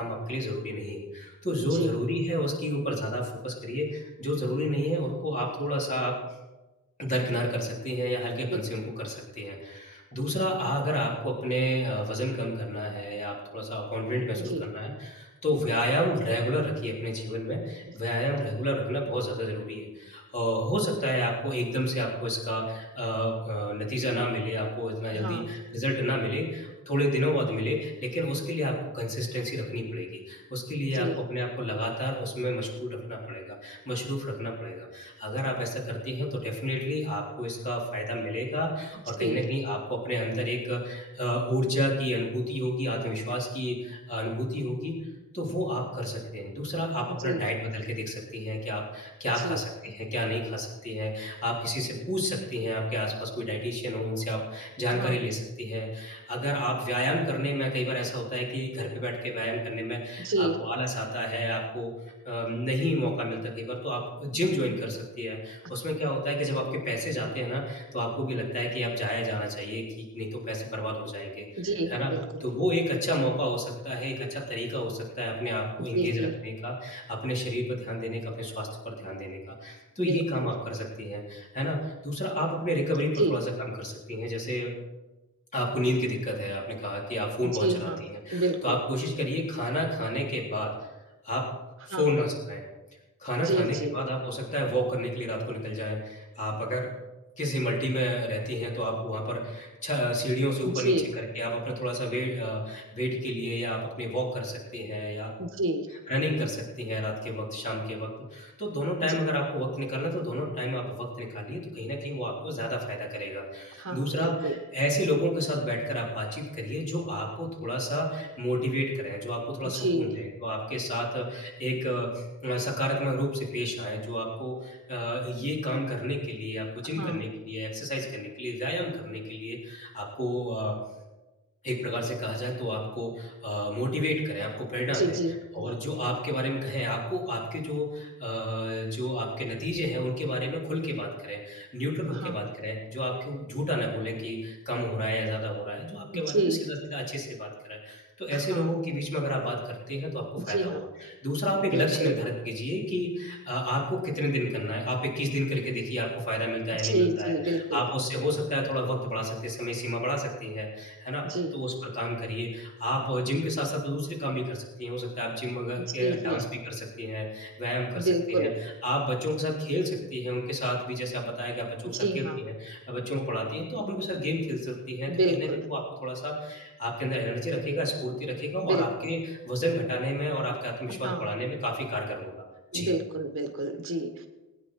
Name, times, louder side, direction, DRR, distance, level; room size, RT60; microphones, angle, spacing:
voice 1, 0.0-6.2 7.0-44.9 45.3-72.1 72.4-83.5 83.8-84.7 85.5-90.7 91.2-91.5 91.9-92.6 93.2-96.9 97.4-105.3 106.1-130.8 131.6-135.2 135.5-182.4 182.7-182.9, equal, 35° left, -2 dB, 3.5 m, -31 dB
voice 2, 25.1-25.5 30.9-31.2 39.2-39.4 47.2-47.5 49.3-49.6 54.9-55.2 60.2-60.6 71.6-72.4 75.9-76.4 80.0-80.5 83.2-83.3 87.6-88.0 88.3-88.8 91.9-92.1 93.4-94.0 100.7-101.0 105.4-105.9 113.8-114.5 119.7-120.1 126.8-127.3 134.9-135.7 142.1-142.3 146.1-146.6 148.3-148.7 150.5-150.8 151.6-152.1 156.8-157.8 161.3-161.5 166.0-166.4 167.9-168.5 172.0-172.4 175.1-175.6 178.6-179.1 181.0-181.3 182.7-184.3, right 2 dB, 60° right, 5 dB, 1.4 m, -29 dB
21.0 x 9.5 x 4.8 m, 1.1 s
head